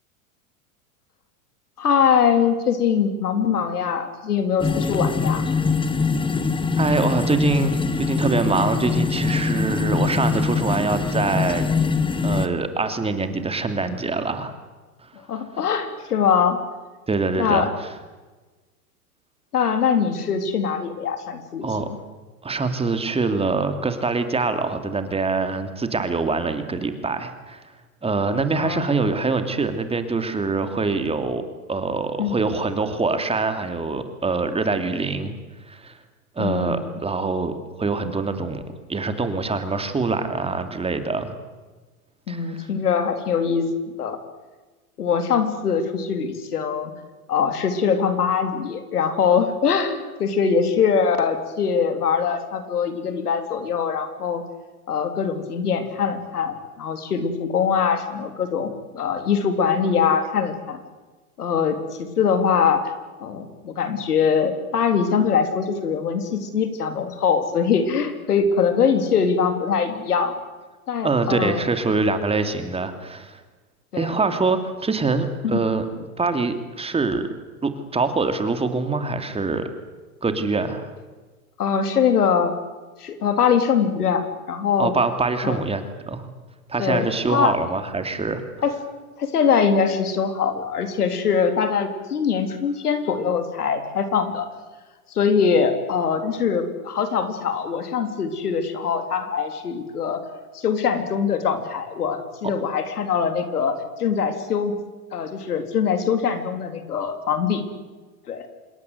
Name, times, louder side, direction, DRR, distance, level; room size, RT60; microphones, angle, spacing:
voice 1, 1.8-5.4 15.3-16.6 17.3-17.7 19.5-22.0 28.6-28.8 32.2-32.4 36.4-36.9 42.3-43.7 44.0-44.2 45.0-46.9 47.3-54.4 54.9-60.8 61.4-61.8 62.2-62.8 63.2-70.3 70.9-71.6 73.9-74.1 75.4-75.6 81.6-82.5 83.0-84.9 85.4-85.6 86.8-87.5 88.6-88.7 89.2-94.5 95.1-100.2 100.5-104.7 105.1-107.6 108.3-108.5, left 6 dB, 85° left, 8 dB, 3.9 m, -22 dB
sound 1, 4.6-12.5, left 5 dB, 10° left, 1.7 m, -23 dB
voice 2, 6.7-11.7 12.2-14.5 17.1-17.9 21.6-21.9 22.4-27.6 28.0-31.4 31.7-35.3 35.7-36.0 36.4-38.6 38.9-41.3 42.3-42.7 71.0-73.4 73.9-77.3 77.6-79.7 80.2-80.9 84.8-86.3 86.7-88.4, right 3 dB, 15° right, 8 dB, 2.9 m, -24 dB
26.5 x 21.5 x 8.1 m, 1.3 s
hypercardioid pair, 110°, 44 cm